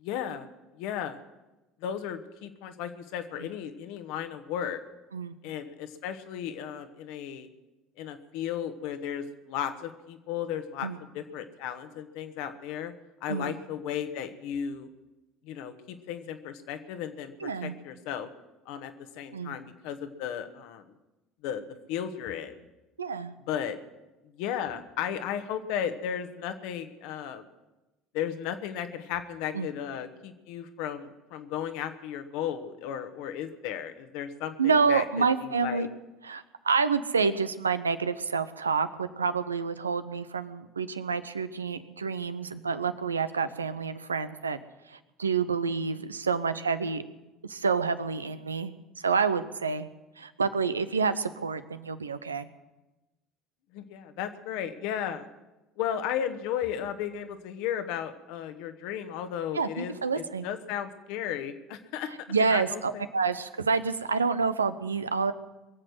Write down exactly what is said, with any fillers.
Yeah, yeah. Those are key points, like you said, for any any line of work, Mhm. and especially, um, in a in a field where there's lots of people, there's lots of Mhm. different talents and things out there. I like Mhm. the way that you, you know, keep things in perspective and then Yeah. protect yourself, um, at the same time Mhm. because of the, um, the the field you're in. But, yeah, I I hope that there's nothing, uh, there's nothing that could happen that could, Mhm. uh, keep you from from going after your goal, or or is there? Is there something No, that could my be like family I would say just my negative self-talk would probably withhold me from reaching my true dee dreams, but luckily, I've got family and friends that do believe so much heavy so heavily in me. So I would say, luckily, if you have support, then you'll be okay. Yeah, that's great, yeah. Well, I enjoy, uh, being able to hear about, uh, your dream, although Yeah, it thank you is for it listening. does sound scary. And I Yes, hope oh that my gosh, 'cause I just I don't know if I'll be I'll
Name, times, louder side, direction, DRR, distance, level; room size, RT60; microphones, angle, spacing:
voice 1, 0.0-0.5 0.8-1.2 1.8-4.8 5.4-7.5 8.0-10.9 11.1-12.9 13.2-14.9 15.4-18.3 18.6-20.8 21.4-21.6 21.9-22.6 23.5-23.8 24.4-27.4 28.1-35.9 53.7-55.3 55.8-62.1 62.4-63.0, left 9 dB, 65° left, 8 dB, 1.3 m, -35 dB
voice 2, 17.4-17.8 19.3-19.6 23.0-23.3 29.5-29.7 34.6-35.9 36.2-44.6 44.9-47.0 47.4-49.9 50.2-52.5 59.5-60.5 62.3-65.3, right 5 dB, 85° right, 12 dB, 0.7 m, -28 dB
23.0 x 8.0 x 7.8 m, 1.1 s
figure-of-eight pair, 65°, 0 cm